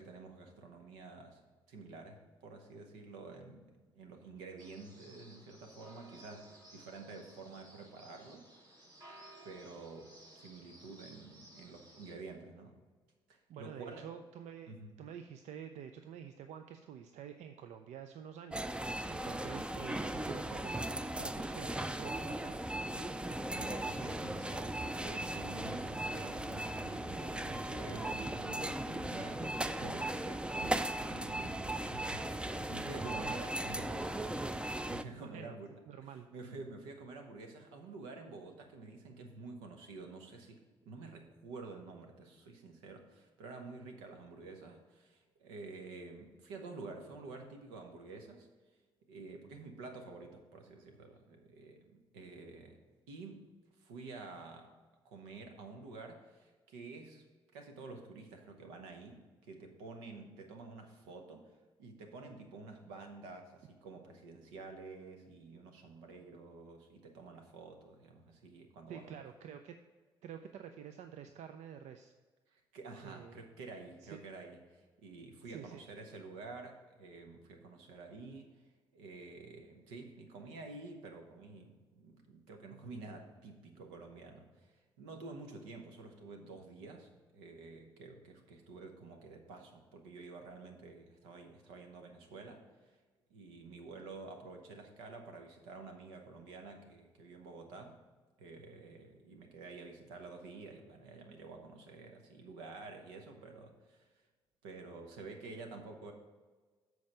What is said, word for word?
Tenemos gastronomías similares, por así decirlo, en, en los ingredientes, de cierta forma, quizás diferente forma de prepararlo, pero similitud en, en los ingredientes, ¿no? Bueno, Lo de cual... hecho, tú me, uh-huh. tú me dijiste, de hecho, tú me dijiste, Juan, que estuviste en Colombia hace unos años. Me fui, me fui a comer hamburguesas a un lugar en Bogotá que me dicen que es muy conocido. No sé si, no me recuerdo el nombre, te soy sincero, pero eran muy ricas las hamburguesas. Eh, fui a dos lugares. Fue a un lugar típico de hamburguesas, eh, porque es mi plato favorito, por así decirlo. Eh, eh, y fui a comer a un lugar que es, casi todos los turistas creo que van ahí, que te ponen, te toman una foto y te ponen tipo unas bandas así como presidenciales y unos sombreros y te toman la foto, digamos, así. Cuando sí, vas. Claro, creo que, creo que te refieres a Andrés Carne de Res. Que, ajá, eh, creo que era ahí, creo sí. que era ahí. Y fui sí, a conocer sí. ese lugar, eh, fui a conocer ahí, eh, sí, y comí ahí, pero comí, creo que no comí nada típico colombiano. No tuve mucho tiempo, solo estuve dos días. Eh, que, que, que estuve como que de paso, porque yo iba realmente, estaba, estaba yendo a Venezuela y mi vuelo aproveché la escala para visitar a una amiga colombiana que, que vive en Bogotá eh, y me quedé ahí a visitarla dos días y bueno, ella me llevó a conocer así lugares y eso, pero, pero se ve que ella tampoco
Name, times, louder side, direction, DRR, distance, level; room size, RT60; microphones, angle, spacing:
voice 1, 0.0-1.4 1.7-8.5 9.4-12.8 13.3-14.0 14.7-15.0 23.1-35.7 36.0-48.5 49.1-52.8 53.1-53.5 53.8-54.7 55.0-57.2 57.5-61.5 61.8-69.2 72.5-78.5 78.9-93.0 93.3-98.0 98.4-104.0 104.6-106.1, right 3 dB, 80° right, 4 dB, 1.0 m, -50 dB
sound 1, 4.6-12.1, right 1 dB, 30° right, 2.3 m, -57 dB
voice 2, 13.5-22.5 35.2-35.6 35.9-36.3 68.9-69.8 70.2-72.1 73.0-73.4 74.0-74.2 75.5-75.9, right 8 dB, 60° right, 8 dB, 0.5 m, -49 dB
sound 2, 18.5-35.0, right 1 dB, 10° right, 0.4 m, -37 dB
sound 3, 23.0-35.8, left 7 dB, 80° left, 0.6 m, -59 dB
7.3 x 4.7 x 6.6 m, 1.4 s
hypercardioid pair, 45°, 13 cm